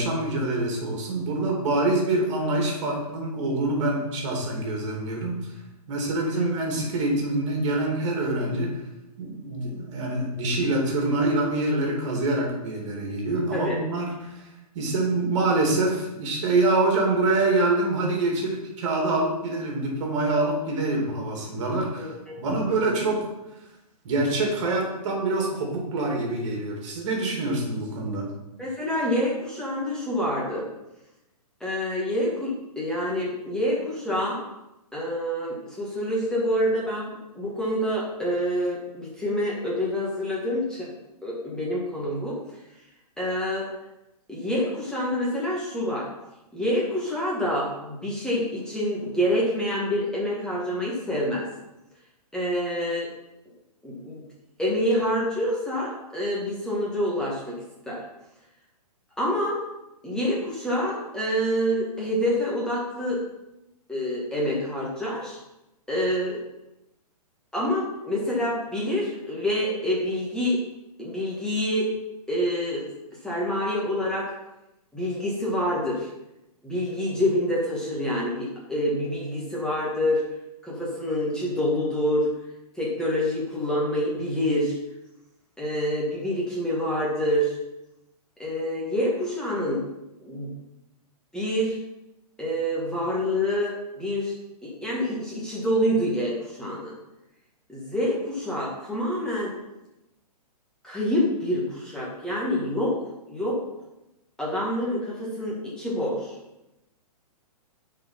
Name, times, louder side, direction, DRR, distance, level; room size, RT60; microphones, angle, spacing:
voice 1, 0.0-5.4 5.9-8.8 9.2-14.5 14.7-23.2 24.0-28.3, right 2 dB, 50° right, 0 dB, 2.7 m, -25 dB
voice 2, 22.0-22.4 28.6-30.7 31.6-34.4 34.9-40.9 41.2-42.4 43.2-43.7 44.3-46.1 46.5-51.5 52.3-53.1 53.8-54.2 54.6-57.6 57.8-58.0 59.2-59.6 60.0-63.2 63.9-65.4 65.9-66.4 67.5-70.6 71.0-71.9 72.3-72.9 73.2-74.3 74.9-76.1 76.6-80.2 80.6-82.3 82.7-84.8 85.6-87.6 88.4-89.8 90.2-90.5 91.3-91.8 92.4-94.3 94.6-96.9 97.7-99.5 100.8-102.9 103.3-103.6 104.4-106.3, equal, 5° left, -6 dB, 1.6 m, -27 dB
7.7 x 4.7 x 5.6 m, 0.94 s
hypercardioid pair, 135°, 20 cm